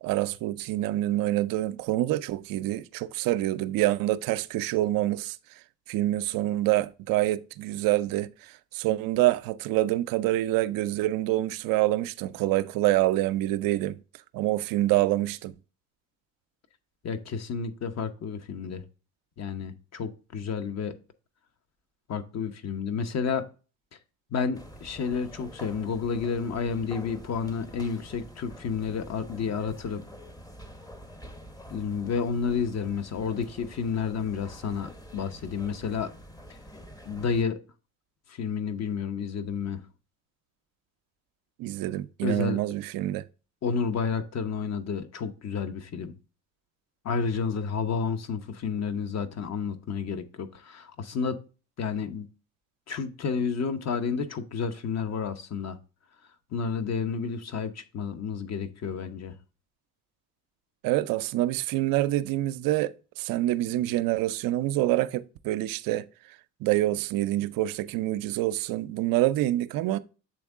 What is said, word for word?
Aras Bulut İynemli'nin oynadığı oyun. Konu da çok iyiydi. Çok sarıyordu. Bir anda ters köşe olmamız filmin sonunda gayet güzeldi. Sonunda hatırladığım kadarıyla gözlerim dolmuştu ve ağlamıştım. Kolay kolay ağlayan biri değilim. Ama o filmde ağlamıştım. Ya kesinlikle farklı bir filmdi. Yani çok güzel ve farklı bir filmdi. Mesela ben şeyleri çok seviyorum. Google'a girerim, IMDb puanı en yüksek Türk filmleri ar- diye aratırım. Hmm, Ve onları izlerim. Mesela oradaki filmlerden biraz sana bahsedeyim. Mesela Dayı filmini bilmiyorum izledim mi? İzledim. Özel İnanılmaz bir filmdi. Onur Bayraktar'ın oynadığı çok güzel bir film. Ayrıca zaten Hababam Sınıfı filmlerini zaten anlatmaya gerek yok. Aslında yani Türk televizyon tarihinde çok güzel filmler var aslında. Bunlara değerini bilip sahip çıkmamız gerekiyor bence. Evet, aslında biz filmler dediğimizde sen de bizim jenerasyonumuz olarak hep böyle işte Dayı olsun, Yedinci Koğuştaki Mucize olsun bunlara değindik ama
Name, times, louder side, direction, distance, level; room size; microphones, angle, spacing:
voice 1, 0.0-5.4 5.9-14.0 14.3-15.5 41.6-43.2 60.8-66.1 66.6-70.0, right 15 dB, 65° right, 0.5 m, -26 dB
voice 2, 17.0-18.8 19.4-21.0 22.1-23.4 24.3-30.1 31.7-36.1 37.1-37.6 38.3-39.8 42.2-42.6 43.6-46.2 47.0-51.4 51.8-52.3 52.9-55.8 56.5-59.4, left 6 dB, 45° left, 1.0 m, -30 dB
sound 1, 24.5-37.4, equal, 10° left, 0.8 m, -47 dB
7.8 x 3.6 x 3.5 m
supercardioid pair, 65°, 36 cm